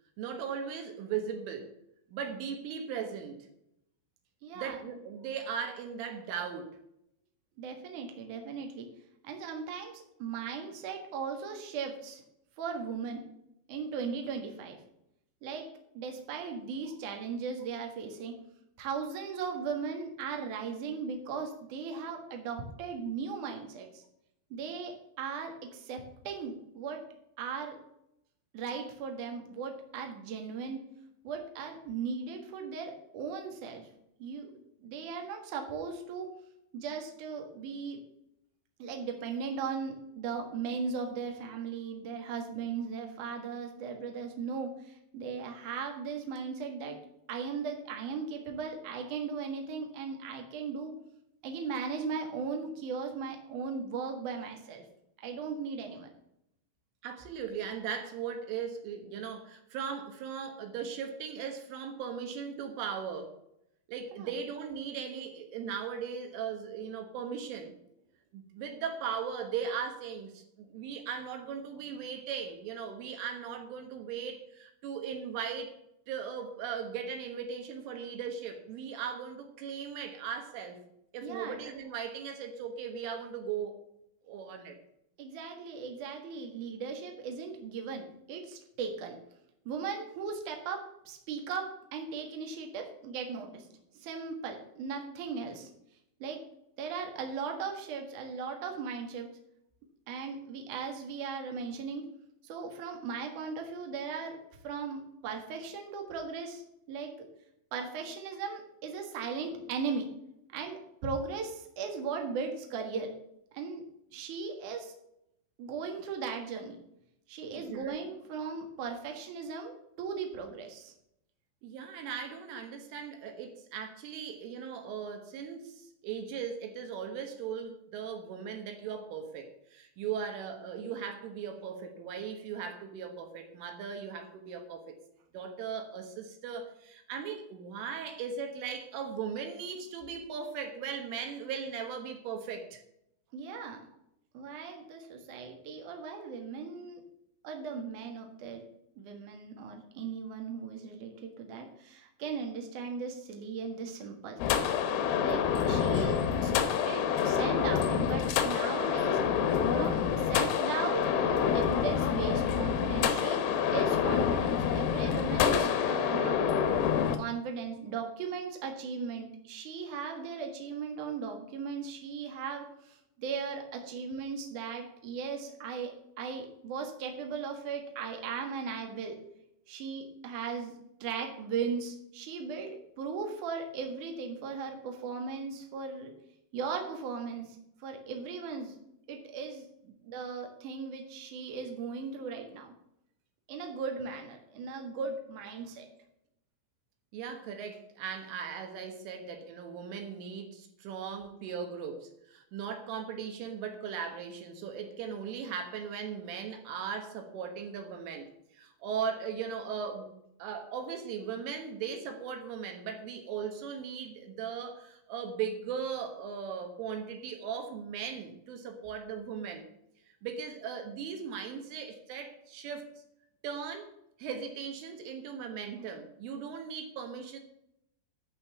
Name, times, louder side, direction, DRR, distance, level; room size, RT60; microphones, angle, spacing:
voice 1, 0.2-1.7 2.1-3.5 4.5-6.7 57.0-63.3 63.9-67.7 68.3-75.8 76.1-80.8 81.1-83.8 84.3-84.8 117.5-118.0 121.6-135.0 135.3-142.8 197.1-208.3 208.5-219.7 220.2-222.9 223.4-223.9 224.2-227.4, right 7 dB, 75° right, 6 dB, 3.7 m, -38 dB
voice 2, 4.4-4.8 7.6-8.9 9.2-12.2 12.6-13.2 13.7-14.8 15.4-15.7 15.9-18.3 18.8-24.0 24.5-27.0 27.4-27.8 28.5-30.8 31.2-33.8 34.2-34.5 34.8-36.3 36.7-38.0 38.8-47.0 47.3-50.9 51.4-54.8 55.2-56.1 64.1-64.3 81.2-81.6 85.2-89.2 89.7-93.7 93.9-95.7 96.2-96.4 96.8-99.3 100.1-102.0 102.4-104.4 104.6-107.3 107.7-110.1 110.5-113.1 113.5-113.8 114.1-114.9 115.6-116.8 117.3-120.9 143.3-143.8 144.3-147.0 147.4-148.6 149.0-154.7 155.2-159.2 159.7-163.4 163.7-179.2 179.7-180.7 181.0-186.1 186.5-188.7 189.1-189.7 190.0-192.7 193.5-195.9, right 5 dB, 60° right, 3 dB, 2.2 m, -37 dB
sound 1, 154.4-167.2, left 8 dB, 80° left, 3.7 m, -27 dB
11.0 x 5.5 x 8.0 m, 0.78 s
omnidirectional pair, 5.9 m